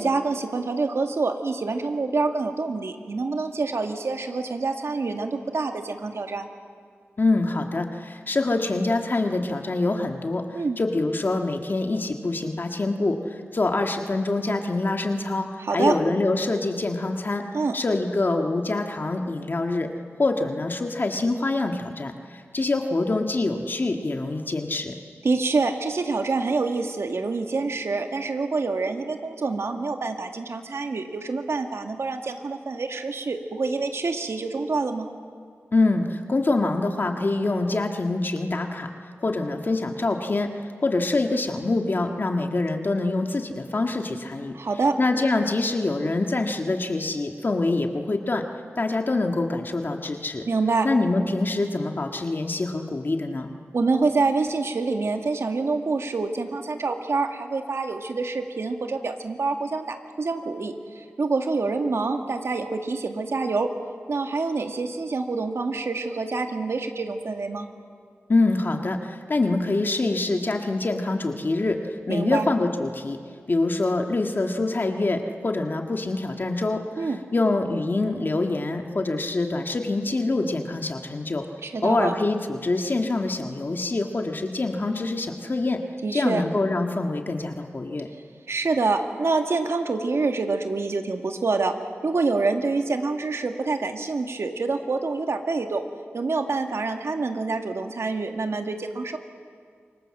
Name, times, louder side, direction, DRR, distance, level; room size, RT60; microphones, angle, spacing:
voice 1, 0.0-6.5 10.5-10.8 15.6-16.0 17.5-17.7 25.2-35.1 44.5-45.0 50.5-50.9 53.7-63.7 64.1-67.7 72.1-72.5 77.0-77.2 81.6-82.1 86.0-86.4 88.5-91.7 92.0-95.8 96.1-99.2, right 3 dB, 70° right, 5 dB, 2.1 m, -26 dB
voice 2, 7.2-17.4 17.7-19.9 20.2-25.0 35.7-40.5 40.8-44.6 45.0-48.4 48.8-50.4 50.8-53.5 68.3-73.2 73.5-81.5 81.8-85.8 86.1-88.1, left 2 dB, 45° left, 4 dB, 1.8 m, -25 dB
27.5 x 25.5 x 7.7 m, 2.1 s
wide cardioid pair, 100°, 5 cm